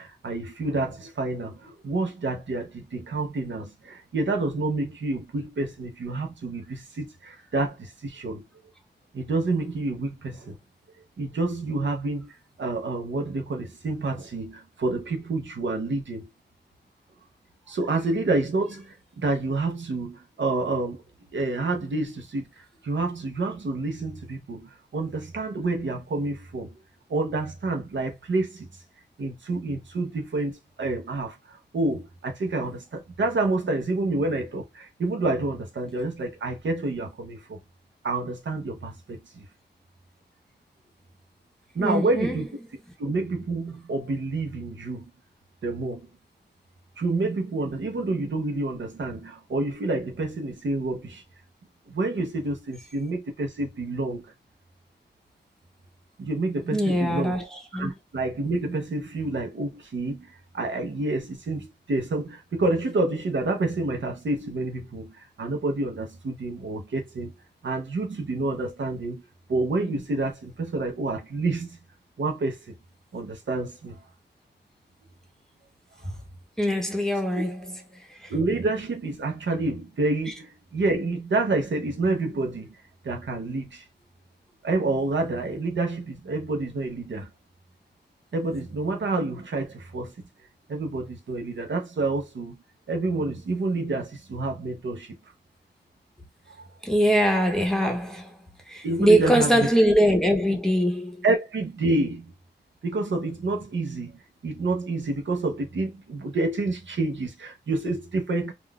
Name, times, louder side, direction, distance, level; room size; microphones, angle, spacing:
voice 1, 0.0-8.4 9.1-10.6 11.2-16.3 17.7-21.0 21.3-26.7 27.1-28.7 29.2-37.6 38.0-39.5 41.7-42.5 43.0-45.1 45.6-46.0 47.0-51.2 51.9-54.3 56.2-57.4 57.7-67.3 67.6-69.2 69.5-71.8 72.2-72.7 73.1-74.0 76.0-76.1 77.3-77.4 78.3-82.8 83.0-83.9 84.6-87.3 88.3-90.1 90.7-92.6 92.9-95.2 96.5-96.7 98.8-99.7 101.2-102.3 102.8-108.5, right 2 dB, 80° right, 0.7 m, -28 dB
voice 2, 41.8-42.3 56.7-57.4 57.7-57.9 76.6-77.7 78.2-78.3 96.8-98.3 98.7-101.2, equal, 5° left, 0.8 m, -22 dB
3.7 x 2.3 x 2.3 m
wide cardioid pair, 115°, 19 cm